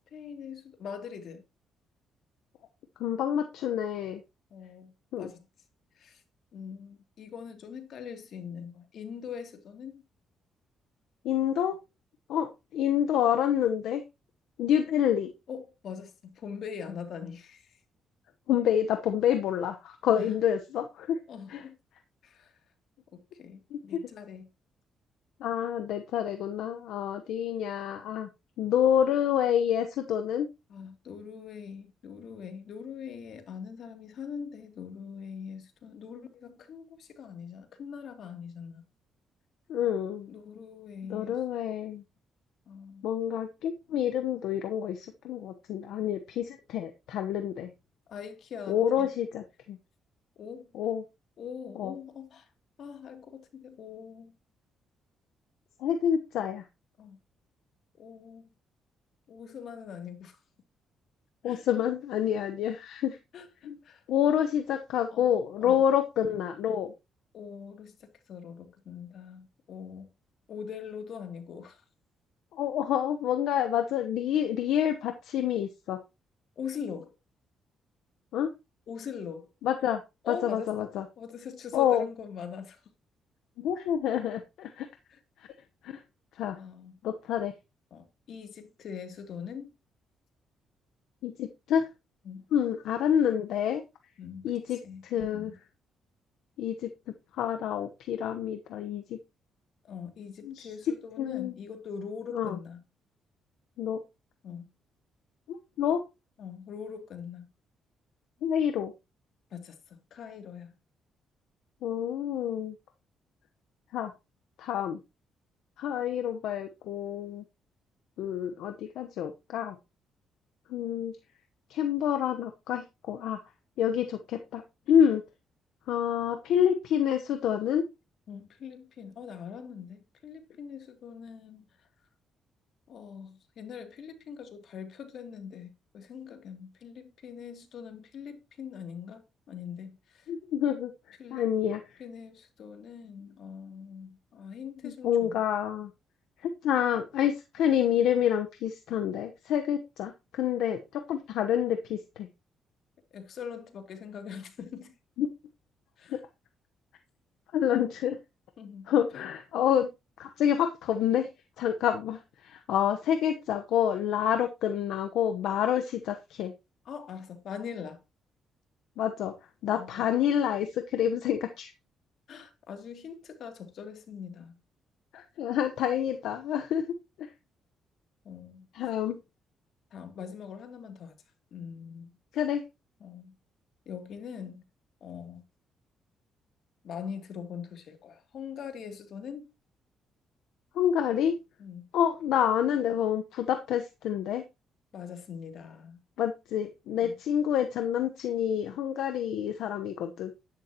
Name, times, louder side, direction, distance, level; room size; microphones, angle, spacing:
voice 1, 0.1-1.4 4.5-5.4 5.9-6.2 6.5-10.0 15.5-17.8 20.1-20.3 21.3-21.8 22.2-22.6 23.1-24.5 30.7-38.8 40.3-41.4 42.7-43.0 48.1-49.1 50.4-50.7 51.4-52.5 52.8-54.3 57.0-57.2 58.0-58.5 59.3-60.4 61.4-61.7 63.3-64.0 65.1-65.3 65.6-65.8 67.3-70.1 70.5-71.8 76.6-77.2 78.9-79.5 80.2-82.8 85.1-85.2 86.6-87.0 87.9-89.7 92.2-92.4 94.2-95.6 99.8-102.8 104.4-104.7 106.4-107.4 109.5-110.8 128.3-131.9 132.9-140.3 141.2-141.6 142.0-145.4 153.1-154.9 156.0-156.2 158.6-159.3 166.8-168.0 169.8-170.1 172.3-174.6 178.2-178.7 179.9-181.2 181.5-182.2 183.0-183.4 183.9-184.6 185.0-185.4 186.8-189.5 191.6-191.9 194.9-196.0 197.0-197.1, left 7 dB, 65° left, 2.7 m, -42 dB
voice 2, 3.0-4.2 5.1-5.3 11.2-11.8 12.3-14.0 14.6-15.3 18.5-21.2 21.5-21.6 23.7-23.8 25.4-28.3 28.6-30.5 39.7-40.3 41.1-42.0 43.0-47.7 48.7-49.8 50.7-51.0 51.8-51.9 55.8-56.6 61.4-63.2 63.6-63.8 64.1-66.9 72.5-76.0 78.3-78.5 79.6-80.0 80.3-81.0 81.7-82.0 83.6-84.9 85.4-85.5 85.8-86.0 86.3-86.6 87.0-87.5 91.2-91.9 92.5-93.8 94.4-95.5 96.6-96.9 97.4-99.2 100.4-100.7 101.2-101.5 102.3-102.6 103.8-104.0 105.5-106.0 108.4-108.9 111.8-112.8 113.9-114.1 114.6-115.0 115.8-117.4 118.2-119.7 120.7-121.1 121.7-123.4 123.8-124.6 124.9-125.2 125.9-127.8 140.3-141.8 144.8-145.9 146.4-152.3 155.2-155.3 156.1-156.2 157.5-158.2 158.9-159.9 160.2-161.3 161.6-166.5 169.0-169.3 169.6-171.7 175.1-176.8 177.2-177.3 178.7-179.2 182.3-182.6 190.7-191.4 191.9-194.4 196.2-200.3, left 9 dB, 85° left, 1.0 m, -28 dB
11.0 x 10.5 x 2.9 m
cardioid pair, 90°, 0 cm